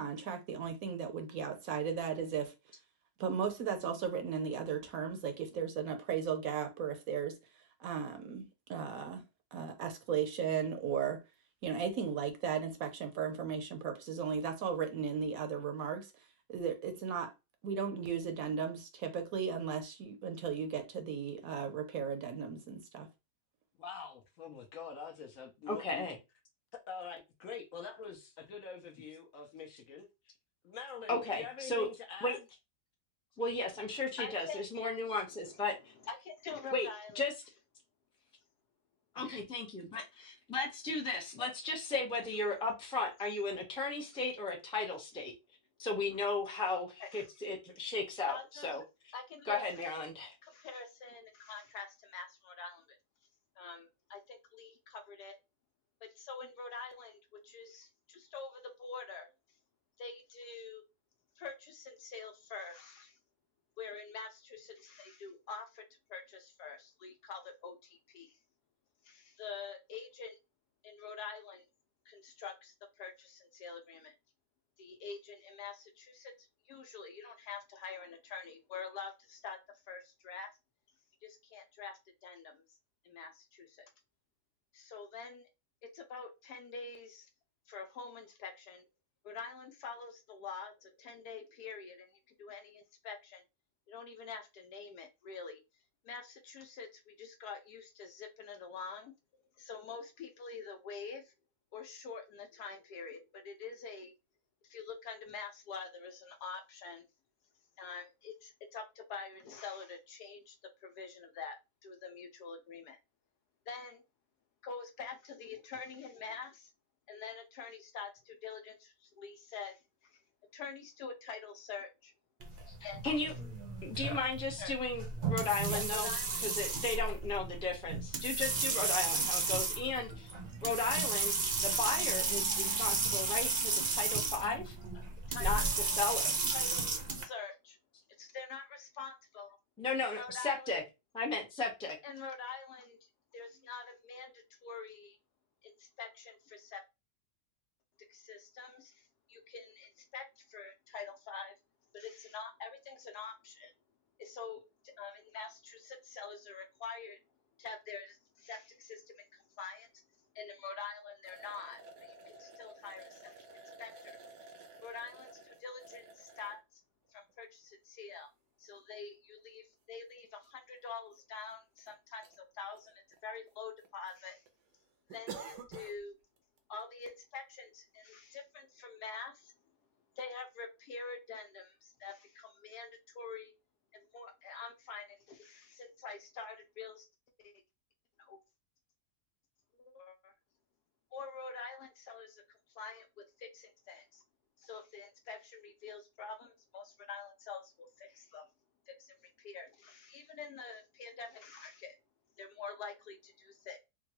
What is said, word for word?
contract. The only thing that would be outside of that is if, but most of that's also written in the other terms, like if there's an appraisal gap or if there's um, uh, uh, escalation or, you know, anything like that, inspection for information purposes only, that's all written in the other remarks. It's not, we don't use addendums typically unless you, until you get to the uh, repair addendums and stuff. Wow. Oh my God, I just have no Okay. All right, great. Well, that was a good overview of Michigan. Marilyn, do you Okay. have So anything to add? wait. Well, yes, I'm sure she I does. can, There's more nuances, but I can do Rhode wait, Island. just okay. Thank you. But let's do this. Let's just say whether you're up front. Are you an attorney state or a title state? So we know how it, it shakes I'll out. do, So I can do go a ahead, Maryland. comparison and contrast to Mass and Rhode Island. Um, I think Lee covered it. But so in Rhode Island, which is just over the border, they do purchase and sale first, where in Massachusetts they do offer to purchase first. Lee called it O T P. The agent in Rhode Island constructs the purchase and sale agreement. The agent in Massachusetts, usually you don't have to hire an attorney. We're allowed to start the first draft. You just can't draft addendums in Massachusetts. So then it's about ten days for a home inspection. Rhode Island follows the law. It's a ten-day period, and you can do any inspection. You don't even have to name it, really. Massachusetts, we just got used to zipping it along. So most people either waive or shorten the time period. But it is a, if you look under Mass law, there is an option. Um, it's it's up to buyer and seller to change the provision of that through the mutual agreement. Then goes back to the attorney in Mass, and then attorney starts due diligence. Lee said, attorneys do a title search. Can you, do you mind just doing Rhode Island though? Because they don't know the difference. Do just do Rhode Island, how it goes. And Rhode Island, the buyer is responsible, right, for the Title Five, not the seller. Title search. It's, they're not responsible. No, no, no, septic. I meant septic. In Rhode Island, there's not a mandatory inspection for septic systems. You can inspect for Title Five, but it's not, everything's an option. So um, in Massachusetts, sellers are required to have their septic system in compliance, and in Rhode Island, they're not. But you can still hire a septic inspector. Rhode Island's due diligence starts from purchase and sale. So they you leave they leave a hundred dollars down, sometimes a thousand. It's a very low deposit. Then you do all the inspections, and different from Mass, they have repair addendums that become mandatory. And more, I'm finding since I started real estate, you know, more Rhode Island sellers are compliant with fixing things. So if the inspection reveals problems, most Rhode Island sellers will fix them, fix and repair. Even in the pandemic market, they're more likely to do things.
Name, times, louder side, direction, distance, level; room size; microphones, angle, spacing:
voice 1, 0.0-2.5 3.2-7.4 7.8-9.2 9.5-11.2 11.6-16.1 16.5-17.3 17.6-23.1, right 7 dB, 70° right, 1.0 m, -36 dB
voice 2, 23.8-26.1 26.9-30.1 30.6-32.4 39.1-39.4, left 6 dB, 65° left, 1.0 m, -46 dB
voice 3, 25.7-26.2 31.1-31.9 32.2-32.4 33.4-35.7 36.7-36.9 37.2-37.3 39.1-45.3 45.8-48.4 48.6-48.8 49.5-50.3 123.0-123.3 123.8-126.1 126.4-130.3 130.6-131.3 131.6-134.7 135.4-136.3 139.8-140.8 141.1-142.0, left 3 dB, 5° left, 0.4 m, -35 dB
voice 4, 34.2-34.6 36.1-37.2 47.0-47.2 48.3-48.8 49.1-49.6 50.4-53.0 53.6-55.4 56.0-59.3 60.0-60.8 61.4-63.2 63.8-65.8 66.1-68.3 69.0-70.4 70.8-71.6 72.1-74.1 74.8-79.6 79.9-80.5 81.2-82.6 83.0-83.9 84.7-85.5 85.9-87.3 87.7-88.9 89.2-93.4 93.9-95.6 96.0-99.1 99.6-101.3 101.7-104.1 104.6-107.1 107.8-113.0 113.7-114.0 114.6-116.7 117.1-120.2 120.5-122.1 122.8-123.0 124.6-124.7 125.7-126.4 127.0-127.1 134.9-135.6 136.5-137.8 138.2-139.6 140.1-140.7 142.0-143.0 143.3-145.2 145.6-146.8 148.1-151.5 151.9-153.7 154.2-157.2 157.6-160.0 160.3-163.5 163.8-164.2 164.8-166.6 167.1-168.3 168.6-174.4 175.1-176.2 176.7-179.5 180.2-183.5 183.9-187.1 187.4-187.5 188.3-188.4 189.7-190.3 191.1-192.4 192.7-194.2 194.6-198.5 198.9-201.9 202.4-203.8, left 5 dB, 85° left, 1.2 m, -46 dB
sound 1, 122.4-137.2, right 4 dB, 45° right, 0.6 m, -33 dB
sound 2, 161.2-166.6 167.3-167.4 169.0-169.1 169.4-169.5 170.4-170.5 170.8-170.9 171.5-171.9 172.2-172.4 172.8-173.5 173.8-174.1 174.5-174.6 175.1-176.0 176.4-176.6 177.0-177.1, right 4 dB, 90° right, 1.2 m, -51 dB
3.7 x 2.2 x 2.9 m
omnidirectional pair, 1.7 m